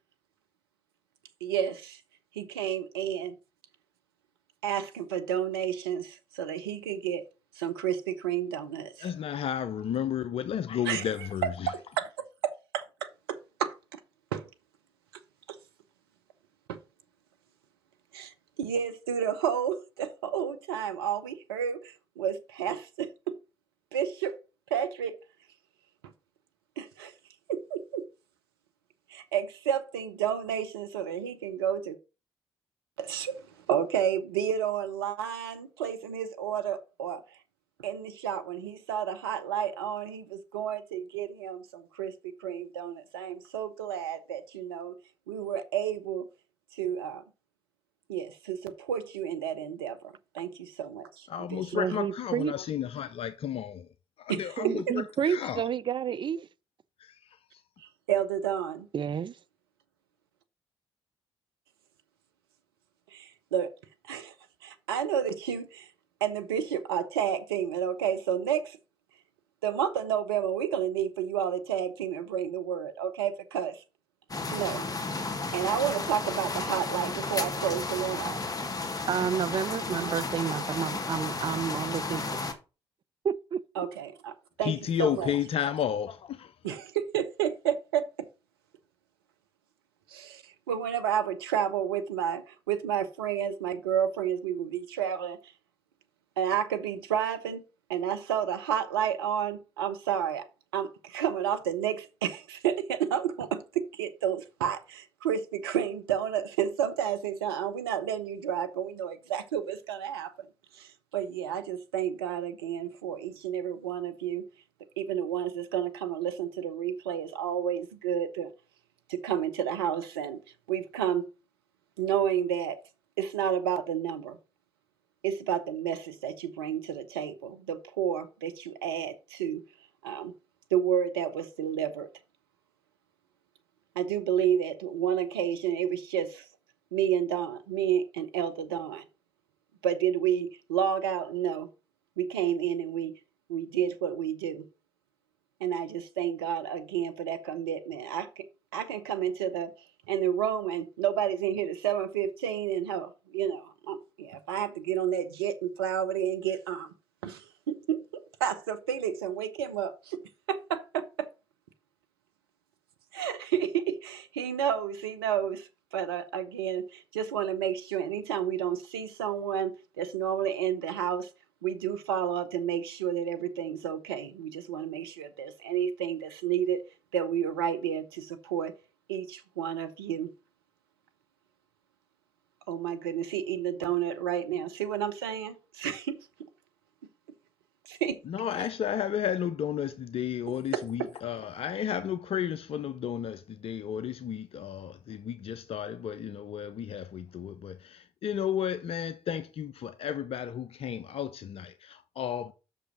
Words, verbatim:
yes, he came in asking for donations so that he could get some Krispy Kreme donuts. That's not how I remember it. Well, let's go with that version. Yes, through the whole the whole time, all we heard was Pastor Bishop Patrick accepting donations so that he can go to, okay, be it online, placing his order, or in the shop. When he saw the hot light on, he was going to get him some Krispy Kreme donuts. I am so glad that, you know, we were able to, uh, yes, to support you in that endeavor. Thank you so much. I almost wrecked my car when I seen the hot light come on. I almost wrecked the car. So he got to eat. Elder Don. Yes. Look, I know that you and the bishop are tag teaming, okay? So next, the month of November, we're going to need for you all to tag team and bring the word, okay? Because, no. And I want to talk about the hot light before I close the room. Uh, November is my birthday month. I'm, I'm, I'm on vacation. Okay. Uh, P T O, so paid time off. But whenever I would travel with my with my friends, my girlfriends, we would be traveling, and I could be driving, and I saw the hot light on. I'm sorry, I'm coming off the next exit, and I'm going to get those hot Krispy Kreme donuts. And sometimes they say, oh, we're not letting you drive, but we know exactly what's going to happen. But yeah, I just thank God again for each and every one of you, even the ones that's going to come and listen to the replay. It's always good to to come into the house, and we've come knowing that it's not about the number. It's about the message that you bring to the table, the pour that you add to um, the word that was delivered. I do believe that one occasion it was just me and Don, me and Elder Don. But did we log out? No. We came in and we, we did what we do. And I just thank God again for that commitment. I can, I can come into the in the room and nobody's in here to seven fifteen and how, you know, yeah, if I have to get on that jet and fly over there and get um Pastor Felix and wake him up. he, he knows, he knows. But uh, again, just want to make sure anytime we don't see someone that's normally in the house, we do follow up to make sure that everything's okay. We just want to make sure if there's anything that's needed, that we are right there to support each one of you. Oh my goodness, he eating a donut right now. See what I'm saying? See? No, actually, I haven't had no donuts today or this week. Uh, I ain't have no cravings for no donuts today or this week. Uh, the week just started, but you know what? Well, we halfway through it. But you know what, man? Thank you for everybody who came out tonight. Uh,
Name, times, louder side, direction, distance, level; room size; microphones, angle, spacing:
voice 1, 1.4-2.0 2.3-3.3 4.6-7.2 7.6-9.1 10.8-11.0 11.7-12.1 12.4-14.0 14.3-14.5 15.5-15.6 16.7-16.8 18.1-18.3 18.6-23.4 23.9-24.4 24.7-25.2 26.8-27.1 27.5-28.1 29.1-32.0 33.0-33.4 33.7-37.2 37.8-42.1 42.4-44.9 45.3-46.2 46.7-47.2 48.1-50.0 50.3-51.6 54.3-54.7 58.1-58.9 63.1-63.7 64.1-64.3 64.6-65.9 66.2-68.8 69.6-73.8 74.5-74.8 75.5-78.4 80.0-80.1 83.8-84.7 85.0-85.3 86.6-88.1 90.1-95.4 96.4-97.6 97.9-100.5 100.7-110.3 110.8-110.9 111.1-114.5 115.0-118.5 119.1-120.4 120.7-121.3 122.0-122.8 123.2-124.4 125.2-129.6 130.0-130.3 130.7-132.1 134.0-136.5 136.9-139.0 139.8-141.7 142.2-143.2 143.5-144.6 145.6-148.3 148.7-149.7 150.1-156.9 157.2-160.2 160.5-161.3 163.1-165.7 165.9-171.3 171.6-176.8 177.1-178.7 179.1-180.3 182.7-186.2 187.9-188.2 190.7-190.8, right 9 dB, 80° right, 0.7 m, -31 dB
voice 2, 9.0-11.7 51.3-53.9 54.2-55.7 57.0-57.2 84.6-86.5 188.2-202.5, left 9 dB, 50° left, 0.6 m, -33 dB
voice 3, 51.7-52.5 54.6-56.5 58.9-59.4 79.1-82.3 83.2-83.9, right 8 dB, 40° right, 0.5 m, -30 dB
sound 1, 74.3-82.5, left 3 dB, 30° left, 1.6 m, -33 dB
6.2 x 5.4 x 5.9 m
figure-of-eight pair, 40°, 12 cm